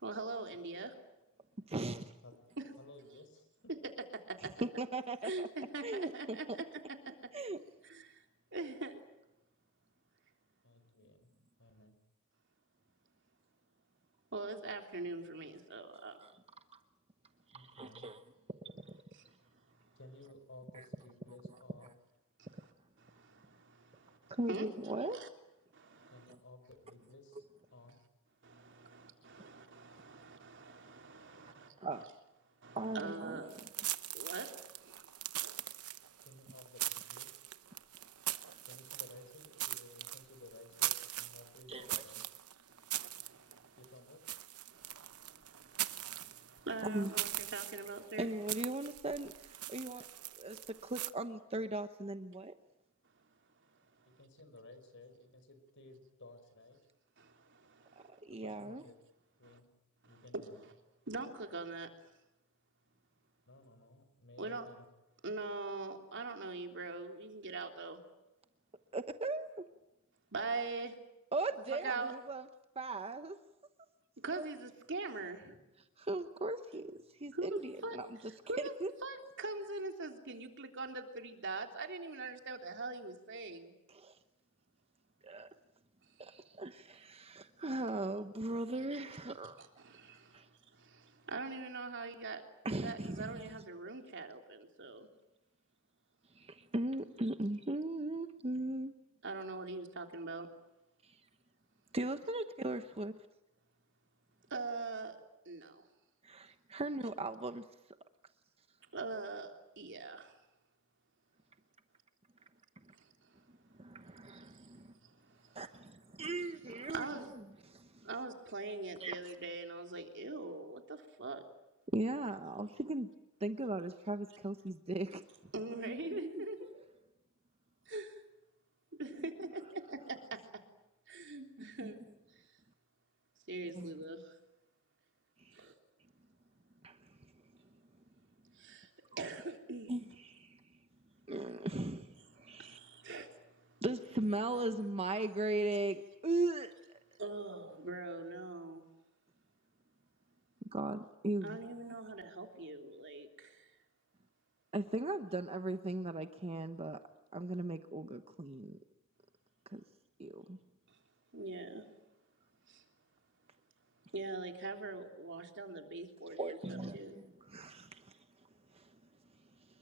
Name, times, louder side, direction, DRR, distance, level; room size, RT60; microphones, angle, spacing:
voice 1, 0.0-0.9 4.3-4.5 5.2-6.5 7.8-8.1 8.5-9.0 14.3-16.1 22.6-22.7 23.3-23.8 24.1-24.7 25.1-25.3 25.7-26.3 28.4-31.7 32.6-33.6 34.1-34.5 34.9-35.0 44.7-48.3 57.2-57.3 57.8-58.1 59.4-59.6 60.1-60.4 61.1-61.9 64.4-64.6 65.2-68.0 70.3-70.9 71.8-72.1 74.2-75.6 77.3-78.0 78.5-78.7 79.0-83.7 89.6-90.3 90.9-92.4 92.8-95.1 97.0-97.1 99.2-100.5 104.5-105.2 105.5-105.8 108.9-110.3 116.9-117.4 118.0-121.4 125.5-126.7 127.9-128.1 129.0-130.2 131.1-132.0 133.5-134.2 135.6-135.7 138.6-138.9 139.2-139.9 142.6-143.3 147.2-148.8 151.4-153.6 161.3-161.9 164.1-167.2, right 3 dB, 55° right, 4 dB, 3.5 m, -42 dB
voice 2, 1.7-2.1 4.8-5.5 5.8-6.4 7.3-7.6 16.2-16.3 16.7-16.8 17.5-18.2 18.9-19.0 20.7-20.8 24.3-25.2 31.8-32.1 32.8-33.7 38.5-38.6 41.7-42.0 46.8-47.1 48.2-50.1 50.4-52.5 58.1-58.8 68.9-69.7 71.3-72.5 72.8-73.4 74.3-74.5 76.0-78.1 78.6-78.9 83.9-84.2 85.2-85.5 86.2-89.6 90.3-90.5 92.6-93.6 96.3-98.9 101.0-101.2 101.9-103.1 106.2-107.6 112.9-113.0 113.8-114.9 115.5-117.3 117.6-118.1 119.0-119.2 121.9-123.1 123.4-125.5 126.1-126.4 129.2-129.3 131.8-131.9 133.7-133.9 135.4-135.6 136.8-137.3 139.9-140.8 141.3-142.8 143.8-146.7 150.7-151.6 154.7-157.0 157.3-158.8 159.7-159.8 160.2-160.6 166.4-168.2 168.7-168.9, right 2 dB, 25° right, 9 dB, 1.0 m, -38 dB
voice 3, 2.8-3.7 10.6-11.3 11.6-12.0 17.5-18.1 20.0-22.0 26.1-27.4 27.7-28.0 36.2-37.4 38.6-42.2 43.8-44.2 54.1-56.8 58.3-58.9 59.4-59.7 60.1-60.6 63.5-64.9, left 2 dB, 55° left, 10 dB, 5.1 m, -56 dB
sound 1, 33.5-51.1, right 14 dB, 85° right, 1.1 m, -41 dB
28.0 x 23.0 x 9.1 m, 0.95 s
head